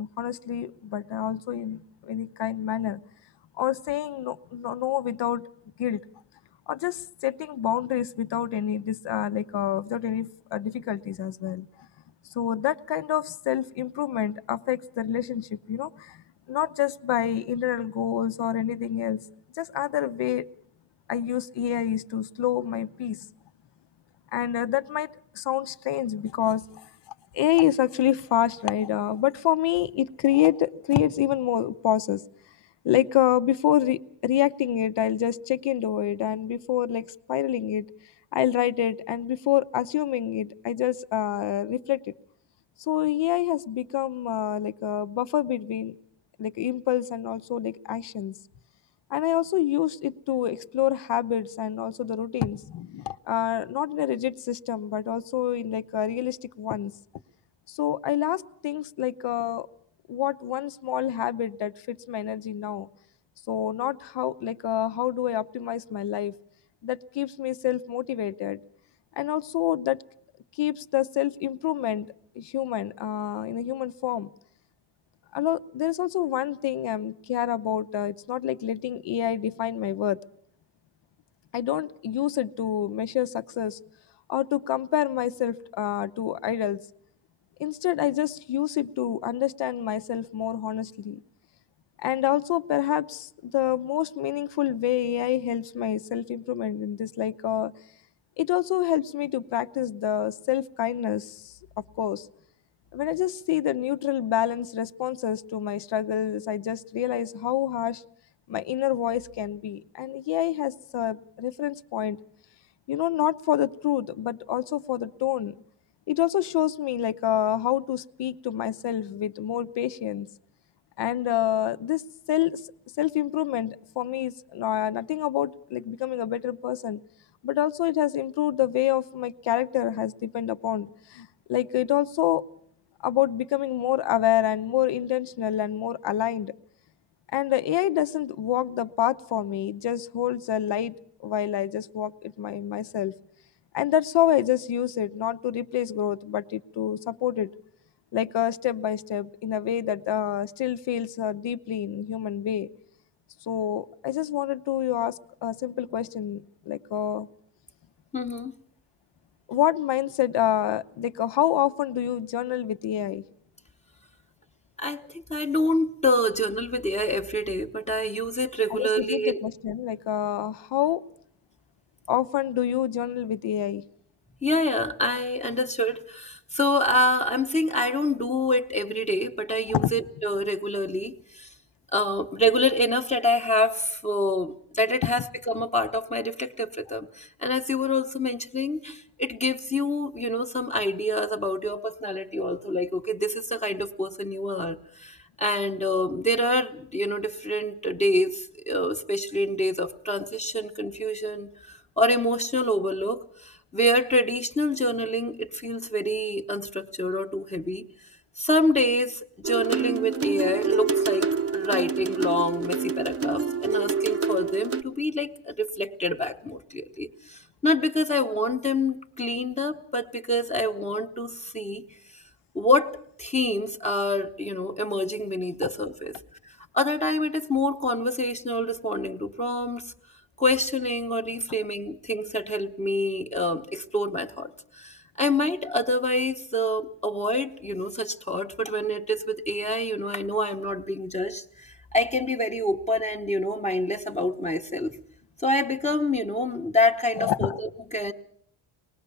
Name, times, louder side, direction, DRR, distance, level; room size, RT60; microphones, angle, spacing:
voice 1, 0.0-3.0 3.6-5.5 5.8-6.0 6.7-11.7 12.3-16.2 16.5-19.2 19.6-20.5 21.1-23.3 24.3-26.9 27.3-32.2 32.8-37.9 38.3-42.0 42.8-46.0 46.4-48.4 49.1-56.9 57.7-59.7 60.1-62.9 63.5-66.3 66.8-68.6 69.2-70.0 70.6-72.1 72.3-74.3 75.3-80.2 81.5-83.8 84.3-86.8 87.6-91.2 92.0-97.7 98.4-102.3 102.9-108.0 108.5-112.2 112.9-115.5 116.1-120.3 121.0-122.0 122.3-122.6 123.0-127.0 127.4-132.4 133.0-136.5 137.3-140.9 141.2-143.1 143.7-147.5 148.1-152.7 153.5-157.3 159.5-163.2 168.7-171.0 172.1-173.8 179.7-179.9 225.6-225.7 247.2-247.6, left 12 dB, 55° left, 13 dB, 0.9 m, -27 dB
voice 2, 158.1-158.5 164.8-169.4 174.4-181.5 181.9-207.9 208.4-221.8 222.1-222.2 222.5-226.2 226.4-229.9 230.4-245.0 245.4-248.1, left 1 dB, 15° left, 2 dB, 1.0 m, -26 dB
sound 1, 209.4-214.8, right 5 dB, 30° right, 0.9 m, -27 dB
24.0 x 19.5 x 6.9 m, 0.66 s
cardioid pair, 90°, 50 cm